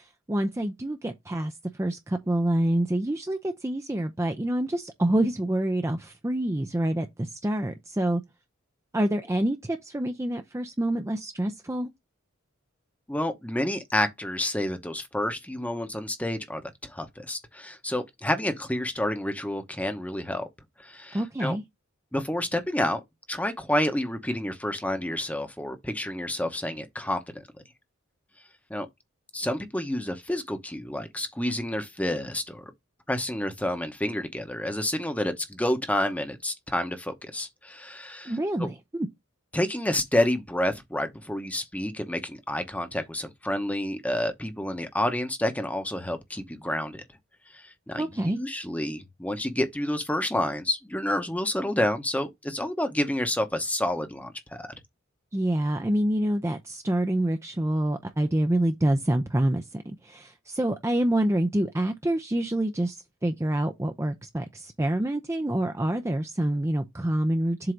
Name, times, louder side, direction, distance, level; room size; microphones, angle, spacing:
voice 1, 0.0-8.2 8.9-11.9 21.1-21.6 38.3-39.1 48.0-48.4 55.3-67.7, right 1 dB, 15° right, 0.5 m, -27 dB
voice 2, 13.1-20.5 20.8-21.6 22.1-23.0 23.3-27.2 28.7-28.9 29.3-32.6 33.1-38.7 39.5-47.0 47.5-54.7, left 1 dB, 5° left, 0.9 m, -29 dB
7.7 x 2.7 x 4.9 m
head